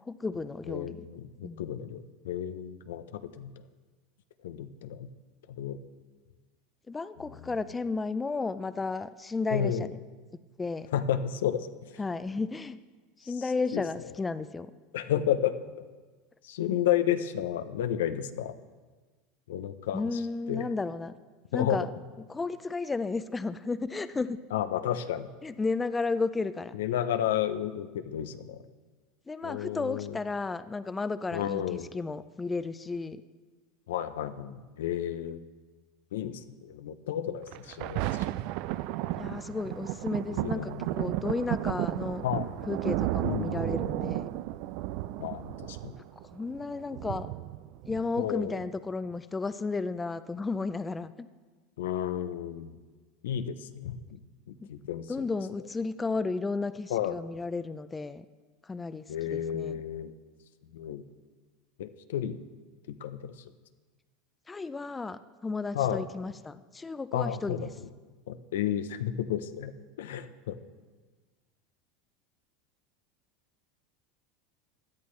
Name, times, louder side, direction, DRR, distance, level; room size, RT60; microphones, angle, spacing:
voice 1, 0.0-0.9 1.4-1.6 6.9-9.9 10.6-10.9 12.0-12.8 13.2-14.7 19.9-21.1 21.5-21.9 22.3-24.4 25.4-26.7 29.3-33.2 39.2-42.2 42.7-44.3 46.3-47.3 47.9-51.3 54.6-54.7 55.1-58.3 58.6-59.1 59.3-59.8 64.5-67.6, left 3 dB, 15° left, 13 dB, 0.4 m, -33 dB
voice 2, 0.7-3.5 4.4-5.1 5.5-5.8 9.5-9.9 10.9-11.7 13.2-13.3 13.7-13.8 14.9-15.8 16.4-18.5 19.5-20.2 20.5-20.7 21.5-21.8 24.5-25.3 26.7-28.6 29.4-30.2 31.3-31.9 33.9-35.4 36.1-38.3 40.3-40.9 42.2-42.5 43.2-43.6 45.2-45.9 48.2-48.6 51.8-52.8 53.2-54.2 54.5-55.2 56.9-57.2 59.1-60.1 60.7-61.0 61.8-62.4 62.9-63.3 65.7-66.0 67.1-67.7 68.3-69.7 70.0-70.6, left 10 dB, 90° left, 11 dB, 0.6 m, -32 dB
Thunder, 37.5-48.5 49.1-49.2, right 15 dB, 60° right, 0.3 m, -33 dB
17.0 x 11.0 x 3.2 m, 1.4 s
supercardioid pair, 120°, 0 cm